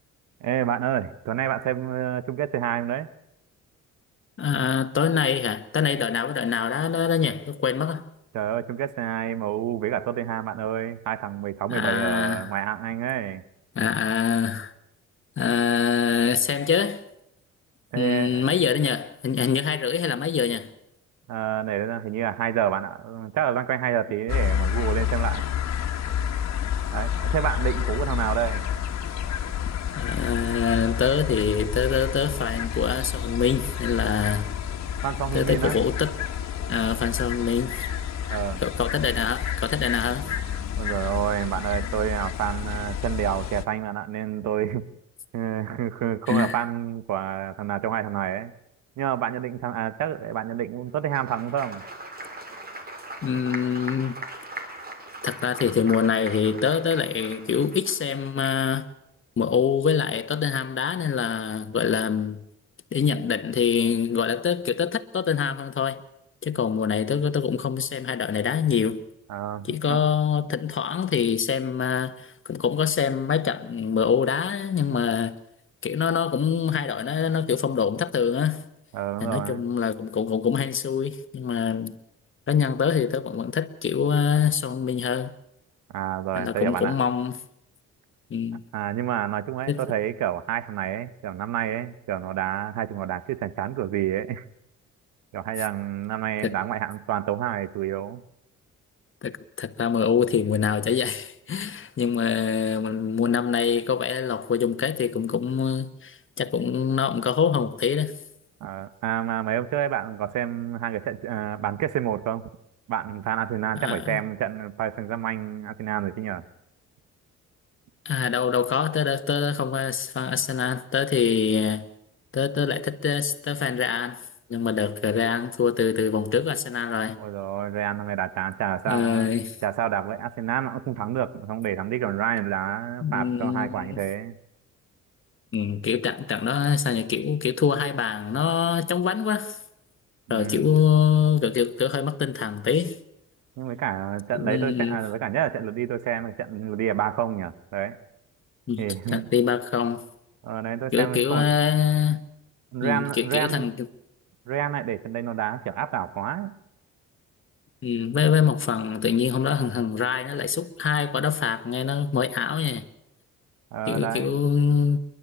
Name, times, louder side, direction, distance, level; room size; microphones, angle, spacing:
voice 1, 0.4-3.1 8.3-13.4 17.9-18.5 21.3-25.4 26.9-28.7 35.0-35.8 38.3-38.6 40.8-44.9 45.3-48.5 49.0-51.8 69.3-70.0 78.9-79.6 85.9-87.0 88.7-94.4 95.3-98.2 108.6-112.5 112.9-116.4 127.2-129.3 129.6-134.4 140.3-140.6 143.6-148.0 148.8-149.3 150.4-151.5 152.7-153.7 154.5-156.6 163.7-164.4, right 11 dB, 80° right, 1.0 m, -28 dB
voice 2, 4.4-8.1 11.7-12.5 13.7-14.7 15.4-17.0 17.9-20.7 29.9-34.5 35.3-36.1 36.7-37.7 38.6-40.3 46.3-46.6 53.2-54.1 55.2-58.9 59.4-62.4 62.9-66.0 66.4-69.0 69.6-75.3 75.8-78.6 79.2-81.9 82.5-85.3 86.3-87.4 88.3-88.6 89.7-89.8 96.4-96.6 99.2-108.1 113.7-114.2 118.0-121.9 122.3-124.2 124.5-127.2 128.9-129.6 133.0-134.0 135.5-139.6 140.3-143.0 144.3-145.0 148.7-148.8 149.1-150.0 150.9-152.2 152.8-153.9 157.8-162.8 163.9-165.0, left 7 dB, 40° left, 1.4 m, -24 dB
sound 1, 24.3-43.6, left 9 dB, 60° left, 1.8 m, -29 dB
Applause, 51.0-58.8, right 2 dB, 30° right, 4.1 m, -39 dB
28.5 x 12.0 x 8.4 m
cardioid pair, 90°, 30 cm